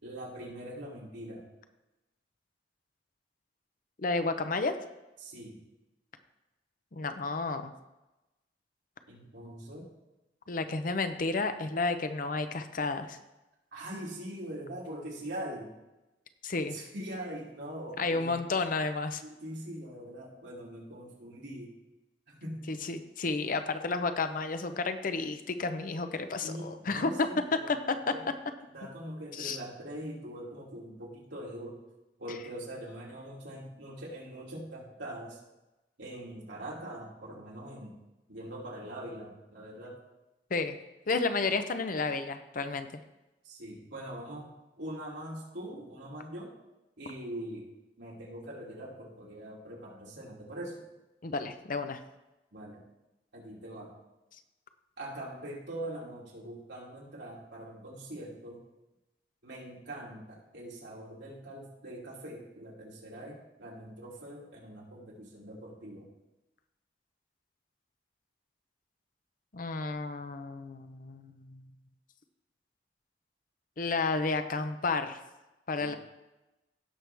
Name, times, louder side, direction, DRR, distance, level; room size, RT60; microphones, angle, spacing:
voice 1, 0.0-1.4 5.2-5.6 9.1-9.9 13.7-15.7 16.7-18.3 19.2-21.7 22.3-22.7 26.4-27.7 28.1-28.2 28.7-31.8 32.2-35.4 36.0-38.0 38.3-40.0 43.4-44.5 44.8-46.5 47.0-47.7 48.0-50.8 52.5-52.8 53.3-53.9 55.0-58.6 59.4-66.1 75.8-76.0, right 1 dB, 75° right, -4 dB, 3.1 m, -42 dB
voice 2, 4.0-4.8 6.9-7.7 10.5-13.2 16.4-16.8 18.0-19.2 22.7-27.3 27.7-28.0 29.4-29.6 40.5-40.8 41.1-43.0 51.2-52.0 69.5-71.6 73.8-75.2 75.7-75.9, left 3 dB, 50° left, 9 dB, 0.7 m, -31 dB
16.5 x 6.1 x 3.5 m, 0.99 s
head